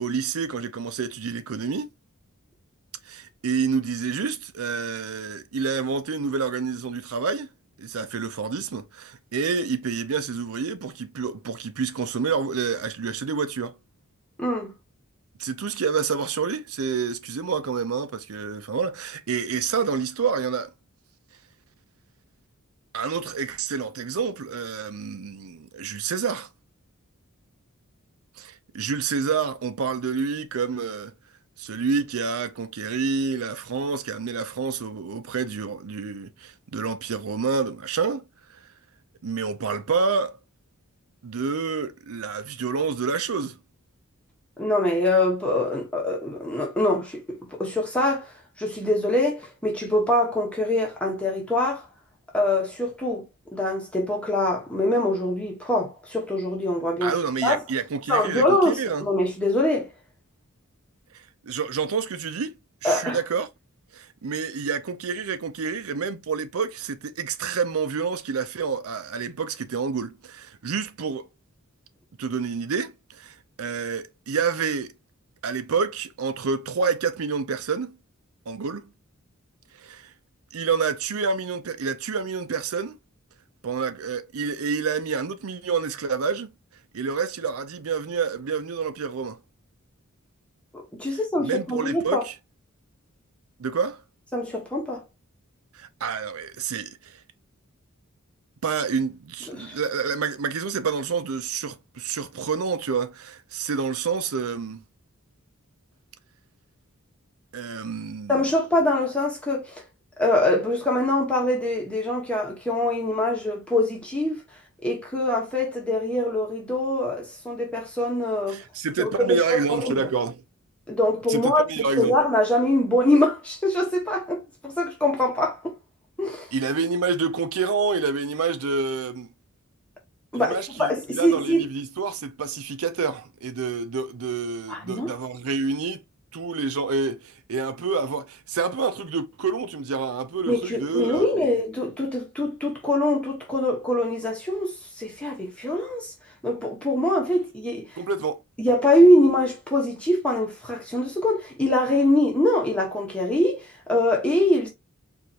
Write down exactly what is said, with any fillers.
au lycée quand j'ai commencé à étudier l'économie. Et il nous disait juste, euh, il a inventé une nouvelle organisation du travail, et ça a fait le Fordisme, et il payait bien ses ouvriers pour qu'ils pu- pour qu'ils puissent consommer, leur, vo- les- ach- lui acheter des voitures. Hmm. C'est tout ce qu'il y avait à savoir sur lui. C'est, excusez-moi quand même, hein, parce que, enfin voilà. Et, et ça, dans l'histoire, il y en a un autre excellent exemple, euh, Jules César. Jules César, on parle de lui comme euh, celui qui a conquéri la France, qui a amené la France au- auprès du, du- de l'Empire romain, de machin, mais on parle pas de la violence de la chose. Non, mais euh, p- euh, non, non, je- sur ça, je suis désolée, mais tu peux pas conquérir un territoire, euh, surtout dans cette époque-là, mais même aujourd'hui, oh, surtout aujourd'hui, on voit bien Ah ce non, qui non, se mais il y a, passe, il y a sans conquérir et violence. conquérir, hein. Non, mais je suis désolée. J'en- J'entends ce que tu dis, je suis Euh, d'accord, mais il y a conquérir et conquérir, et même pour l'époque, c'était extrêmement violent ce qu'il a fait en- à, à l'époque, ce qui était en Gaule. Juste pour te donner une idée, euh, il y avait à l'époque entre trois et quatre millions de personnes en Gaule. Il en a tué un million de, per- il a tué un million de personnes, pendant la- euh, il- et il a mis un autre million en esclavage, et le reste, il leur a dit bienvenue, à- bienvenue dans l'Empire romain. Tu sais, ça me Même surprend pour toujours pas. l'époque, de quoi? Ça me surprend pas. Ah non, mais c'est pas une. la- la- la- ma, ma question, c'est pas dans le sens de sur- surprenant, tu vois. C'est dans le sens. euh, Ça me euh, choque pas dans le sens que Euh, jusqu'à maintenant, on parlait des, des gens qui, a- qui ont une image positive et que, en fait, derrière le rideau, euh, ce sont des personnes euh, c'est qui ont peut-être pas fait le des meilleur choses exemple, je te horribles. l'accorde. Donc, pour C'est peut-être pas moi, le Jules meilleur exemple. César n'a jamais eu une bonne image. Je sais pas. C'est pour ça que je comprends pas. Il avait une image de conquérant, il avait une image de. Bah, je L'image sais pas. qu'il Si, qu'il a dans si, les livres si- d'histoire, c'est de pacificateur et de, de, de- Ah de- non. d'avoir réuni tous les gens et, et un peu avoir. C'est un peu un truc de colon, tu me diras, un peu le Mais, truc tu, de. mais oui, euh, mais tout- tout- tout- toute colon, toute colo- colonisation, c'est fait avec violence. Donc, pour, pour moi, en fait, il y a- complètement. il n'y a pas eu une image positive pendant une fraction de seconde. Il a réuni, non, il a conquéri euh, et il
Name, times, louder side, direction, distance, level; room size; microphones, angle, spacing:
voice 1, 0.0-1.9 3.1-7.5 7.8-13.8 15.4-20.7 22.9-26.5 28.4-31.1 31.6-38.2 38.5-38.6 39.2-40.4 41.2-43.6 57.0-59.1 61.1-62.6 62.8-63.5 63.9-71.3 72.2-74.9 75.4-78.0 78.5-78.9 79.8-80.1 80.5-83.0 83.6-86.5 86.9-89.4 91.4-92.3 93.6-94.0 95.7-97.2 98.6-104.8 107.5-108.4 118.5-120.4 121.3-122.1 126.5-129.3 130.3-136.0 136.3-141.3 148.0-148.4, right 5 dB, 85° right, 0.5 m, -28 dB
voice 2, 14.4-14.7 44.6-48.3 48.6-51.8 52.3-53.2 53.5-57.1 57.4-57.6 58.1-59.9 62.8-63.2 90.7-92.2 94.3-95.0 99.5-99.8 108.3-109.8 110.2-114.4 114.8-118.6 119.0-119.4 119.7-120.1 120.9-121.6 122.0-125.7 126.2-126.5 130.3-131.6 134.7-135.1 140.5-146.1 146.4-147.9 148.6-154.7, left 1 dB, 5° left, 1.0 m, -23 dB
4.7 x 2.6 x 2.8 m
head